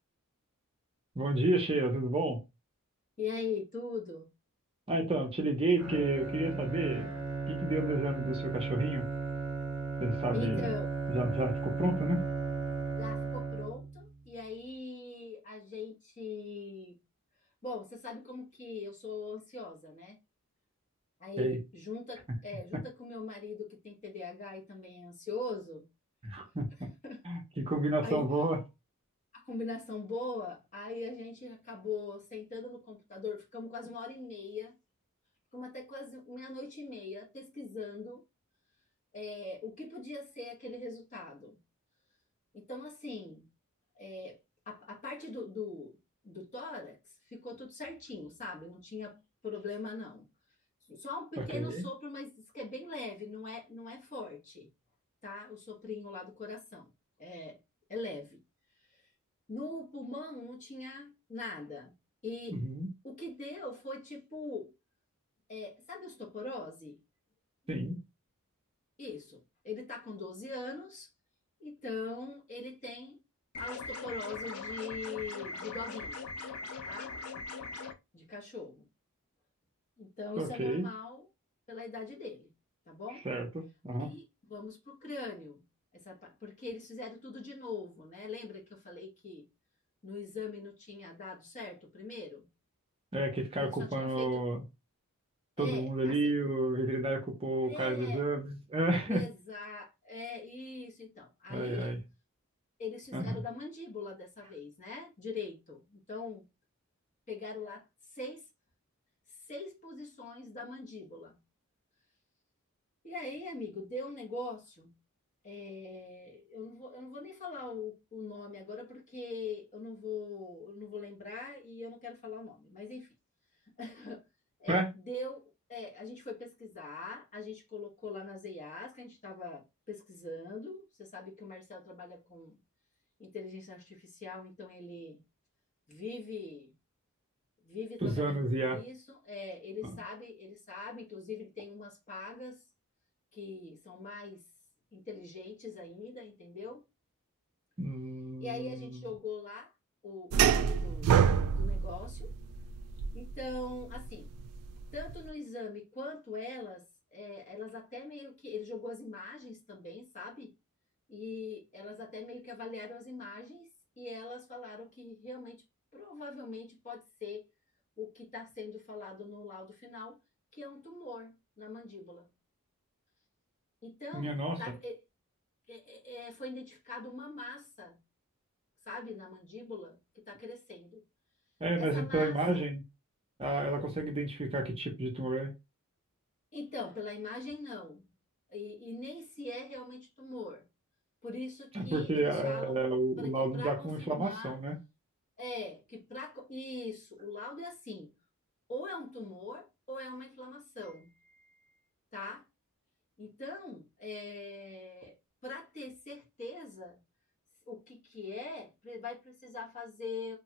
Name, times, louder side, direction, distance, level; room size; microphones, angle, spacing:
voice 1, 1.2-2.4 4.9-7.1 7.5-9.1 10.0-10.7 11.1-12.2 21.4-21.6 26.2-26.7 27.2-28.6 51.4-51.8 62.5-62.9 67.7-68.0 80.4-80.9 83.2-84.1 93.1-94.6 95.6-99.2 101.5-102.0 103.1-103.4 124.7-124.9 138.0-138.8 139.8-139.9 147.8-149.0 174.1-174.6 181.6-182.8 183.4-185.5 191.7-194.8, right 1 dB, 25° right, 0.6 m, -31 dB
voice 2, 3.2-4.3 10.3-10.9 13.0-17.0 17.6-20.2 21.2-25.9 27.0-27.2 28.0-28.3 29.3-34.8 35.5-38.2 39.1-41.6 42.5-43.5 43.9-44.4 44.7-46.0 46.2-47.0 47.3-50.3 50.9-54.7 55.2-56.9 57.2-57.6 57.9-58.4 59.5-62.0 62.2-62.6 63.0-64.7 65.5-67.0 69.0-71.1 71.6-73.2 73.6-76.2 76.8-77.1 78.1-78.9 80.0-81.3 81.7-82.5 82.9-83.2 84.0-85.6 85.9-89.5 90.0-92.5 93.6-94.4 95.6-96.3 97.7-98.3 99.1-102.0 102.8-106.5 107.3-107.9 108.1-108.4 109.5-111.4 113.0-114.9 115.4-123.1 123.8-124.2 124.6-125.4 125.7-132.6 133.2-135.2 135.9-136.7 137.6-142.6 143.3-144.4 144.9-146.8 148.4-149.7 150.0-152.3 153.1-154.3 154.9-156.8 157.1-160.5 161.1-163.7 164.0-165.6 165.9-167.4 168.0-170.2 170.5-172.3 173.8-175.0 175.7-178.0 178.9-181.0 181.8-182.6 183.8-183.9 186.5-188.1 188.5-190.7 191.2-192.8 193.2-194.6 195.4-198.1 198.7-201.7 202.1-202.4 203.2-205.2 205.4-207.0 207.7-210.4, left 3 dB, 35° left, 1.0 m, -42 dB
Bowed string instrument, 5.8-14.1, right 4 dB, 5° right, 1.0 m, -35 dB
sound 1, 73.5-77.9, left 3 dB, 75° left, 0.5 m, -40 dB
sound 2, 150.3-155.3, right 7 dB, 85° right, 0.3 m, -27 dB
3.0 x 2.3 x 2.8 m
head